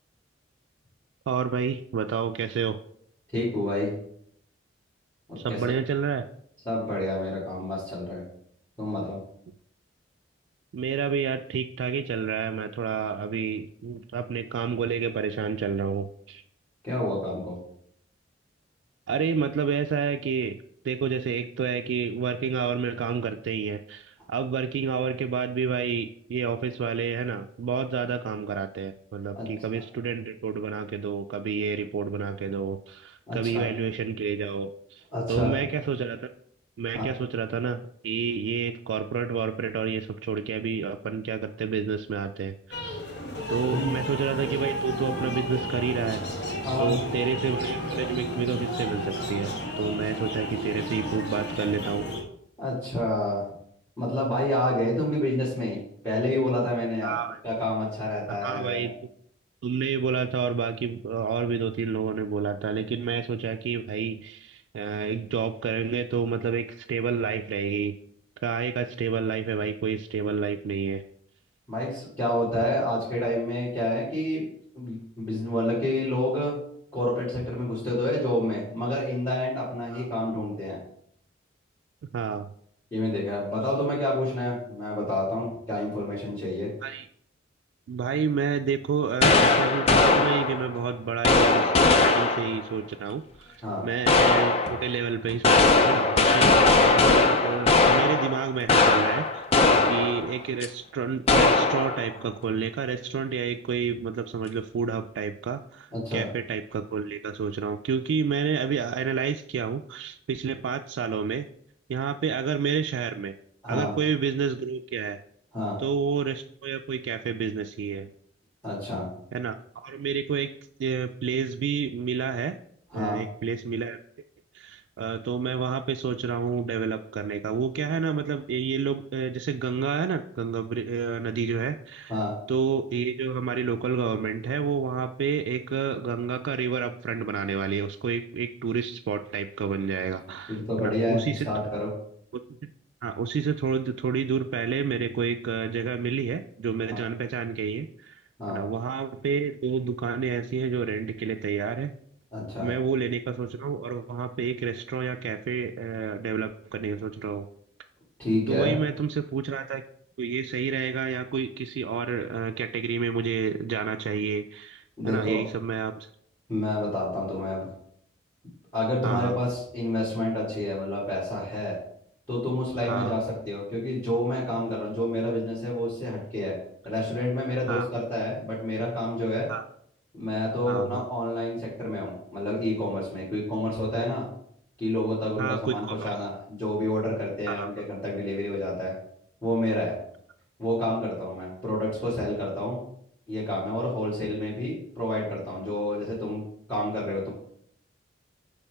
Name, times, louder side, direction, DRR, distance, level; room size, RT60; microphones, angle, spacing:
voice 1, 1.3-2.8 5.4-6.3 10.7-16.4 19.1-20.6 20.8-36.3 36.8-42.8 43.5-52.0 57.0-57.4 58.3-58.9 59.6-67.9 68.4-71.0 79.9-80.1 82.1-82.5 86.8-87.1 87.9-99.5 99.8-111.5 111.9-113.3 113.7-115.2 115.8-118.1 119.3-119.6 119.8-120.5 120.8-122.6 122.9-124.0 124.5-132.1 132.5-141.5 142.6-142.7 143.0-148.2 148.5-151.9 152.6-157.5 158.5-159.8 160.2-166.1 169.0-169.4 172.8-173.2 177.7-177.9 179.5-179.6 180.7-181.1 185.4-186.1 187.5-187.7, right 6 dB, 85° right, 5 dB, 0.3 m, -29 dB
voice 2, 3.3-3.9 5.3-5.7 6.7-8.2 8.8-9.2 16.8-17.6 29.4-29.5 33.3-33.6 35.1-35.5 36.9-37.1 43.7-43.9 46.6-47.0 52.6-53.5 54.0-57.2 57.4-58.9 71.7-74.5 74.7-76.5 76.9-80.8 82.9-86.7 93.6-93.8 99.6-99.8 105.9-106.3 113.6-113.9 115.5-115.8 118.6-119.1 122.9-123.2 132.1-132.3 140.5-141.9 146.9-147.0 148.4-148.6 152.3-152.7 158.2-158.8 165.0-165.4 166.5-167.7 168.7-171.8 172.3-176.6 176.8-179.5 180.1-184.3 184.8-188.9 189.4-190.0 190.6-192.9 193.3-196.4 196.7-197.3, left 1 dB, 15° left, -8 dB, 2.0 m, -29 dB
sound 1, 42.7-52.2, equal, 65° left, 1.2 m, -32 dB
sound 2, 89.2-90.8 91.2-92.7 94.1-94.9 95.3-100.4 100.6-100.7 101.3-102.1, left 3 dB, 35° left, 0.5 m, -20 dB
7.1 x 4.8 x 3.4 m, 0.67 s
head